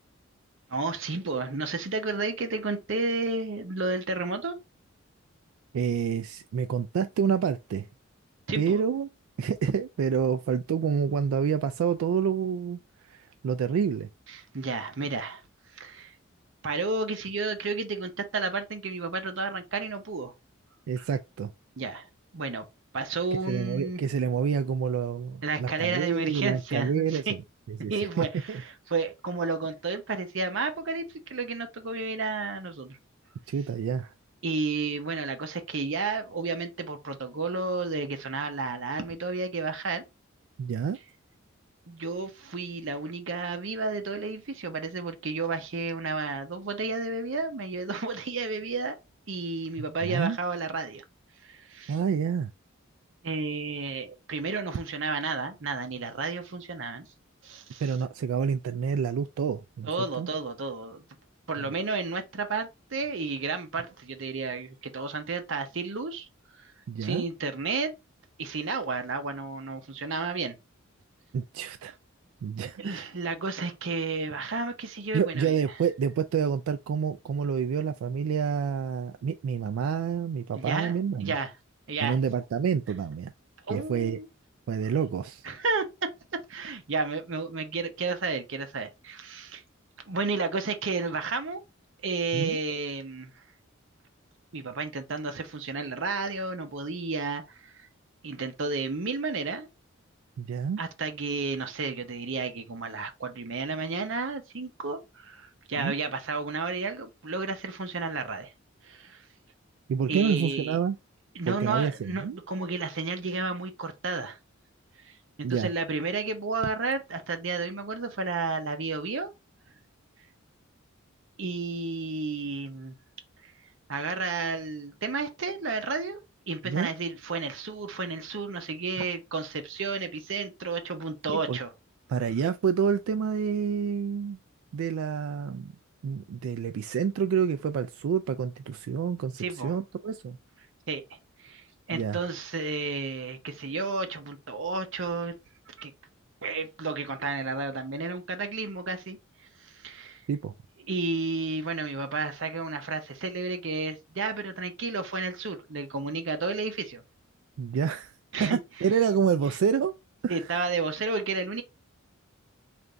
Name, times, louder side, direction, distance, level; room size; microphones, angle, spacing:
voice 1, 0.7-4.6 8.5-8.8 14.3-15.4 15.7-16.1 16.6-20.3 21.0-21.1 21.8-22.7 22.9-24.0 25.4-27.3 27.9-33.0 34.4-40.0 41.9-48.9 49.3-51.0 51.4-52.0 53.2-57.1 57.4-57.9 59.9-61.0 61.5-66.3 66.6-66.7 67.0-67.9 68.4-70.6 72.8-75.6 80.5-81.5 81.9-82.2 83.7-84.3 85.4-89.6 90.1-91.6 92.0-93.3 94.5-97.9 98.2-99.7 100.8-108.5 108.8-109.2 110.1-110.8 111.4-114.4 115.0-119.3 121.4-122.9 123.4-123.5 123.9-126.2 126.5-131.7 139.4-139.8 140.9-141.0 141.4-145.3 145.7-145.9 146.4-149.2 149.6-150.2 150.9-157.0 158.3-158.6 159.5-159.6 160.3-161.6, right 4 dB, 60° right, 0.7 m, -32 dB
voice 2, 5.7-7.9 8.5-9.1 9.4-12.8 13.1-14.1 20.9-21.5 23.5-27.4 27.7-28.6 33.5-34.1 40.6-41.0 50.0-50.4 51.9-52.5 57.8-59.9 60.2-60.3 61.6-61.7 66.9-67.3 71.3-72.0 72.4-73.1 75.1-81.3 82.0-83.3 83.7-84.2 84.7-85.4 92.3-92.6 100.4-100.8 105.8-106.0 109.9-111.0 111.5-112.4 115.4-115.7 126.6-126.9 131.3-131.6 132.1-134.4 134.7-135.7 136.0-140.4 141.9-142.2 150.3-150.5 157.6-158.1 158.4-159.9 160.2-160.4, right 7 dB, 85° right, 0.3 m, -28 dB
3.4 x 2.5 x 3.8 m
head